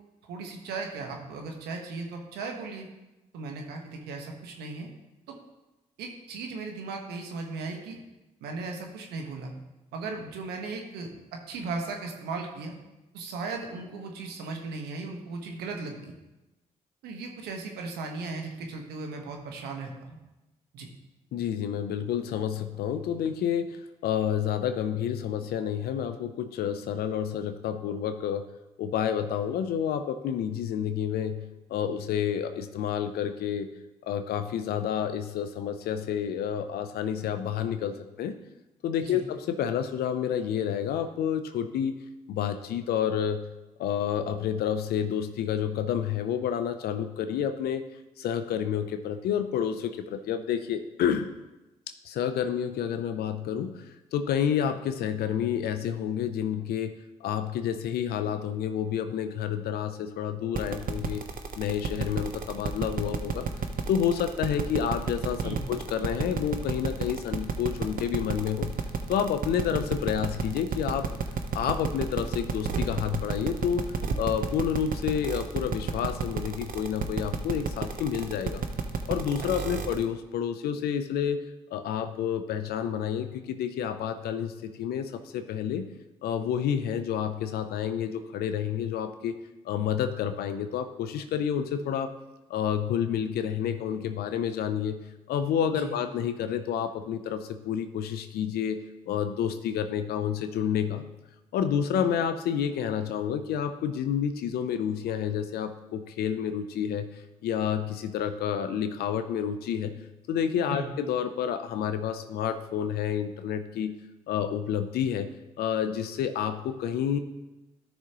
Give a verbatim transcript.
थोड़ी-सी चाय क्या, आपको अगर चाय चाहिए तो आप चाय बोलिए। तो मैंने कहा कि देखिए ऐसा कुछ नहीं है। तो एक चीज़ मेरे दिमाग में यही समझ में आई कि मैंने ऐसा कुछ नहीं बोला, मगर जो मैंने एक अच्छी भाषा का इस्तेमाल किया, तो शायद उनको वो चीज़ समझ में नहीं आई, उनको वो चीज़ गलत लग गई। तो ये कुछ ऐसी परेशानियाँ हैं जिनके चलते हुए मैं बहुत परेशान रहता हूँ। जी। जी, जी, मैं बिल्कुल समझ सकता हूँ। तो देखिए अ, ज़्यादा गंभीर समस्या नहीं है, मैं आपको कुछ अ, सरल और सजगतापूर्वक अ, उपाय बताऊँगा, जो आप अपनी निजी ज़िंदगी में अ, उसे इस्तेमाल करके अ, काफ़ी ज़्यादा इस समस्या से अ, आसानी से आप बाहर निकल सकते हैं। तो देखिए, जी। सबसे पहला सुझाव मेरा ये रहेगा, आप छोटी बातचीत और अ, अपनी तरफ से दोस्ती का जो कदम है, वो बढ़ाना चालू करिए अपने सहकर्मियों के प्रति और पड़ोसियों के प्रति। अब देखिए सहकर्मियों की अगर मैं बात करूँ, तो कई आपके सहकर्मी ऐसे होंगे जिनके आपके जैसे ही हालात होंगे, वो भी अपने घर-दराज से थोड़ा दूर आए होंगे, नए शहर में उनका तबादला हुआ होगा। तो हो सकता है कि आप जैसा हुँ। संकोच कर रहे हैं, वो कहीं न कहीं संकोच उनके भी मन में हो। तो आप अपने तरफ से प्रयास कीजिए कि आप आप अपने तरफ से एक दोस्ती का हाथ बढ़ाइए, तो अ, पूर्ण रूप से अ, पूरा विश्वास है मुझे कि कोई ना कोई आपको एक साथी मिल जाएगा। और दूसरा अपने पड़ोस पड़ोसियों से इसलिए अ, आप पहचान बनाइए, क्योंकि देखिए आपातकालीन स्थिति में सबसे पहले अ, वो ही हैं जो आपके साथ आएँगे, जो खड़े रहेंगे, जो आपकी अ, मदद कर पाएँगे। तो आप कोशिश करिए उनसे थोड़ा अ, घुल-मिल के रहने का, उनके बारे में जानिए। अ, वो अगर जी। बात नहीं कर रहे तो आप अपनी तरफ से पूरी कोशिश कीजिए अ, दोस्ती करने का, उनसे जुड़ने का। और दूसरा मैं आपसे ये कहना चाहूँगा कि आपको जिन भी चीज़ों में रुचियाँ हैं, जैसे आपको खेल में रुचि है या किसी तरह का लिखावट में रुचि है, तो देखिए आज हुँ। के दौर पर हमारे पास स्मार्टफ़ोन है, इंटरनेट की अ, उपलब्धि है, अ, जिससे आपको कहीं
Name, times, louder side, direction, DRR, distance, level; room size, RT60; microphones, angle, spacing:
voice 1, 0.2-2.9 3.3-4.9 5.3-5.4 6.0-8.0 8.4-9.5 9.9-11.1 11.5-12.7 13.1-16.1 17.0-20.2 20.7-20.9 39.0-39.2 65.4-65.6 95.7-95.9 110.7-110.9, right 3 dB, 85° right, 2 dB, 1.3 m, -37 dB
voice 2, 21.3-28.4 28.8-33.7 34.1-38.4 38.8-41.9 42.3-43.5 43.8-47.8 48.2-51.3 52.0-56.9 57.2-61.2 61.6-63.5 63.9-68.7 69.1-71.1 71.5-73.8 74.2-78.6 79.0-81.4 81.7-85.9 86.2-89.4 89.6-92.1 92.5-95.0 95.3-101.0 101.5-110.0 110.3-114.0 114.3-115.3 115.6-117.2, left 8 dB, 75° left, 9 dB, 0.6 m, -29 dB
sound 1, 60.5-80.0, right 6 dB, 60° right, 0.9 m, -31 dB
13.0 x 6.2 x 3.0 m, 1.0 s
supercardioid pair, 55°, 16 cm